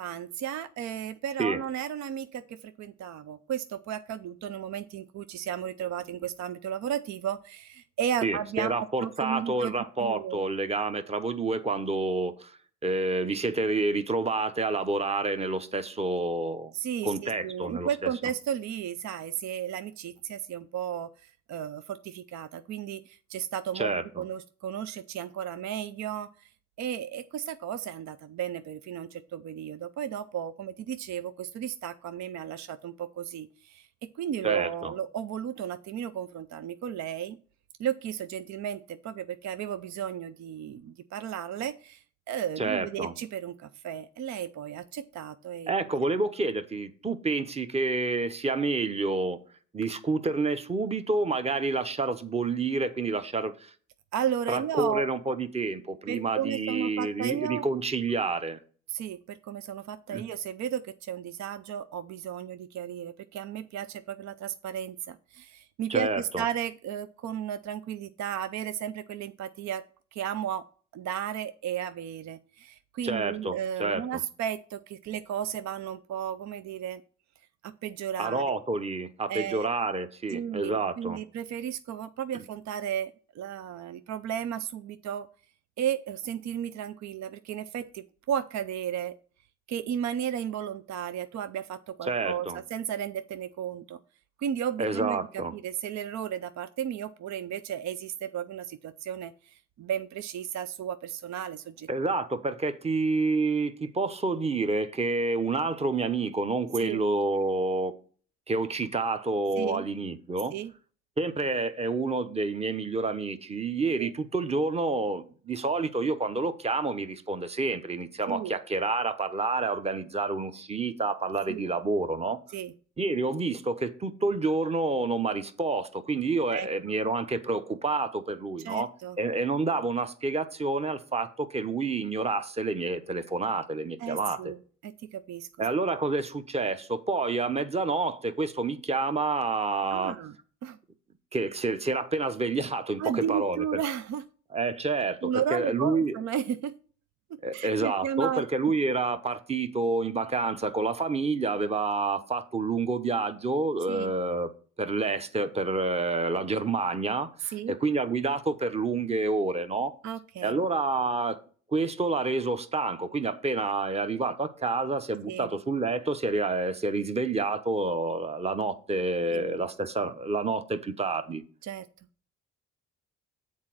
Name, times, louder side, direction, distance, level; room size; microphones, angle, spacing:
voice 1, 0.0-9.7 10.0-10.4 16.7-23.9 24.2-26.5 26.8-37.4 37.8-45.7 46.2-46.3 54.1-55.1 56.1-57.6 58.9-69.8 70.1-70.7 70.9-77.0 77.6-78.6 79.3-79.7 80.3-85.3 85.8-89.2 89.7-94.0 94.4-101.9 106.8-107.0 109.6-109.9 110.5-110.7 114.0-114.1 118.3-118.5 121.5-121.7 122.5-122.7 126.5-126.7 128.6-129.2 134.0-134.6 134.8-135.5 139.9-140.3 140.6-140.8 143.0-144.2 145.2-146.8 147.3-148.7 153.9-154.1 157.5-157.8 160.0-160.6 165.3-165.5 169.3-169.6 171.6-171.9, right 9 dB, 60° right, 0.5 m, -34 dB
voice 2, 8.2-12.5 12.8-16.7 17.0-17.9 23.7-24.2 34.4-34.9 42.6-43.1 45.7-49.4 49.7-53.7 54.5-58.6 60.1-60.2 65.9-66.4 73.0-74.0 78.2-81.2 82.3-82.4 92.1-92.6 94.8-95.5 101.9-107.9 108.5-110.5 111.2-122.4 123.0-128.9 129.2-134.5 135.6-140.2 141.3-143.0 143.3-143.8 144.5-146.1 147.4-154.5 154.8-159.9 160.4-161.4 161.7-171.4, right 3 dB, 20° right, 0.9 m, -28 dB
7.4 x 4.2 x 6.0 m
supercardioid pair, 65°, 32 cm